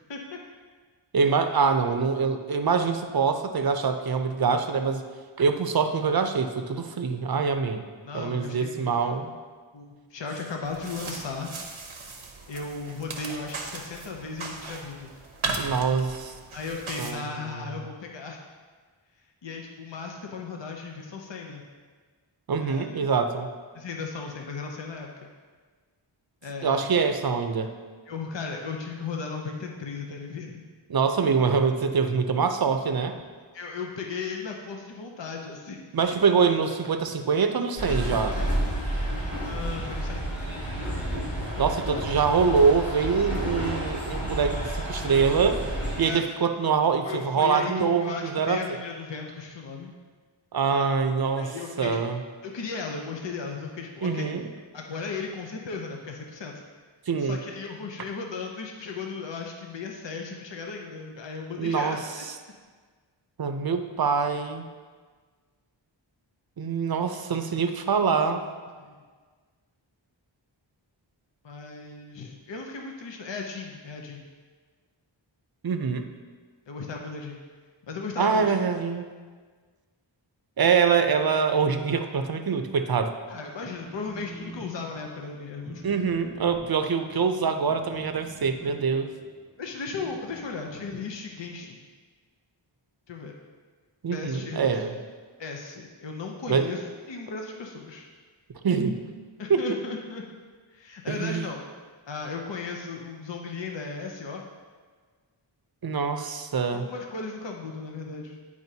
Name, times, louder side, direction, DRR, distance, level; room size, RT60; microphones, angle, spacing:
voice 1, 1.1-5.0 5.4-7.8 8.1-9.3 15.6-16.3 17.0-17.7 22.5-23.5 26.6-27.8 30.9-33.1 35.9-38.4 41.6-45.6 46.0-48.6 50.5-51.5 51.8-52.2 54.0-54.5 57.1-57.4 61.6-62.0 63.4-64.7 66.6-68.4 75.6-76.1 78.2-79.1 80.6-83.2 85.8-89.1 94.0-95.0 96.5-96.7 98.6-99.0 99.5-99.7 101.1-101.5 105.8-106.9, right 5 dB, 50° right, 7 dB, 0.6 m, -24 dB
voice 2, 8.0-9.1 9.7-11.5 12.5-15.1 16.5-18.4 19.4-21.6 22.6-22.9 23.7-25.3 26.4-26.9 28.1-30.6 33.5-35.8 39.4-40.2 44.6-44.8 46.0-46.2 47.0-49.9 50.7-51.0 51.3-52.0 52.4-54.3 54.7-56.6 57.2-62.0 68.8-69.0 71.4-74.2 76.7-77.4 77.8-78.5 83.3-85.8 89.6-91.8 93.1-93.4 94.0-94.9 95.4-96.8 97.1-98.1 99.4-100.2 100.7-101.6 102.1-104.4 106.7-108.4, left 4 dB, 65° left, 1 dB, 0.8 m, -36 dB
sound 1, 10.6-17.1, right 3 dB, 85° right, 0.8 m, -37 dB
sound 2, 37.8-46.0, right 1 dB, 30° left, 1.8 m, -30 dB
Telephone, 83.6-84.7 85.0-85.3 85.6-91.7, right 1 dB, ahead, 0.7 m, -45 dB
9.4 x 4.9 x 2.8 m, 1.5 s
wide cardioid pair, 50°, 48 cm